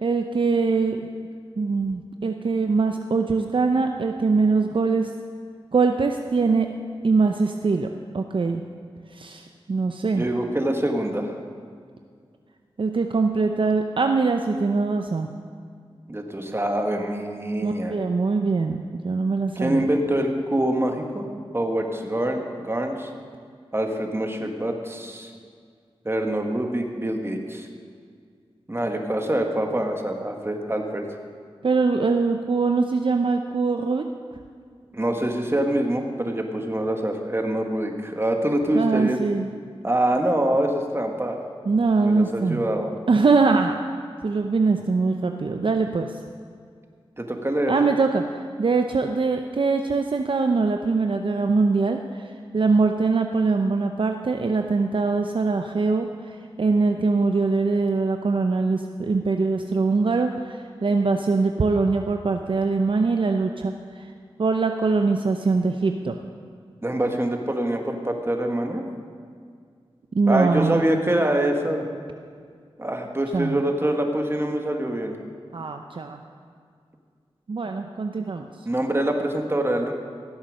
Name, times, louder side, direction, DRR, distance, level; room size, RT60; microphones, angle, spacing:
voice 1, 0.0-1.0 1.6-5.1 5.7-6.7 7.0-7.9 8.1-8.6 9.1-10.2 12.8-15.3 17.6-18.8 19.0-19.9 31.6-34.0 38.7-39.5 41.7-42.6 43.1-43.8 44.2-46.2 47.7-52.0 52.5-64.1 64.4-66.2 70.2-71.0 73.3-73.6 75.5-76.2 77.5-78.4, right 4 dB, 60° right, 5 dB, 0.6 m, -22 dB
voice 2, 10.1-11.3 16.1-17.9 19.6-21.3 21.5-23.1 23.7-25.3 26.0-27.7 28.7-31.0 34.9-39.2 39.8-41.4 42.0-42.9 47.2-47.7 66.8-68.8 70.3-71.9 72.8-75.2 78.6-79.9, right 1 dB, 25° right, 3 dB, 1.7 m, -25 dB
16.0 x 7.2 x 6.4 m, 2.1 s
cardioid pair, 45°, 10 cm